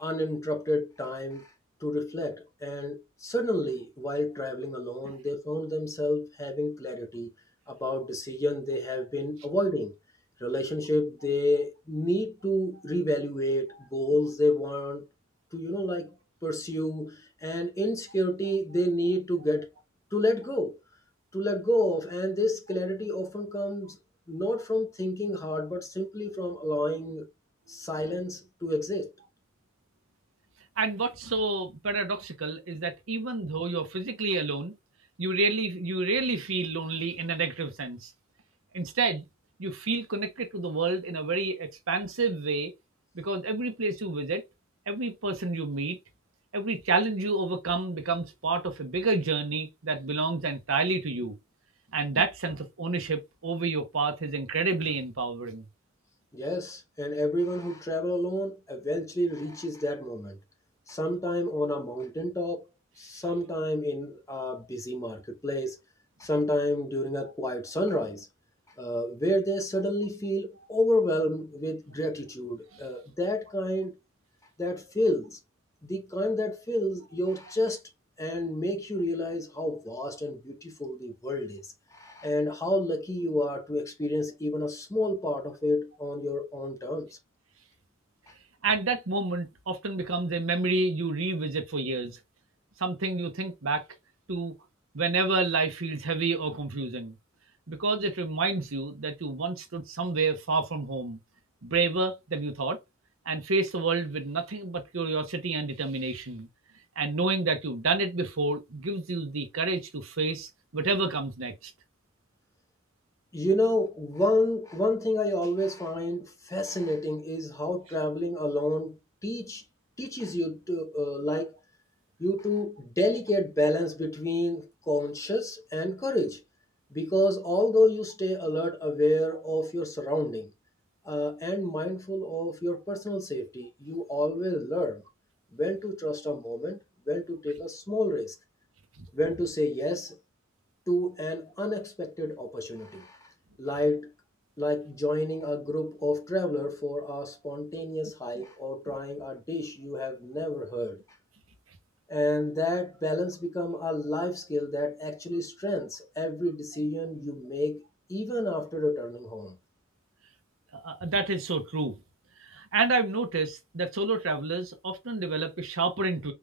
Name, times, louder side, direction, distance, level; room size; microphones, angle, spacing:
voice 1, 0.0-1.5 1.8-7.3 7.7-9.9 10.4-15.1 15.5-16.1 16.4-19.7 20.1-20.8 21.3-24.0 24.3-27.3 27.7-29.1 56.3-60.4 60.9-62.6 63.0-65.8 66.2-68.3 68.8-74.0 74.6-75.4 75.8-77.8 78.2-87.1 113.3-119.6 120.0-121.6 122.2-126.4 126.9-130.5 131.0-135.0 135.5-136.8 137.1-138.3 139.1-140.2 140.9-143.2 143.6-144.1 144.6-151.0 152.1-157.8 158.1-159.6, left 1 dB, 15° left, 0.9 m, -29 dB
voice 2, 30.8-34.8 35.2-38.1 38.7-39.2 39.6-42.7 43.1-44.4 44.9-46.0 46.5-51.4 51.9-55.7 88.6-92.2 92.8-93.8 94.3-94.5 94.9-97.1 97.7-101.2 101.6-102.8 103.3-106.5 107.0-111.7 139.0-139.1 160.7-161.9 162.4-166.3, right 3 dB, 80° right, 1.0 m, -29 dB
4.7 x 3.5 x 2.4 m
head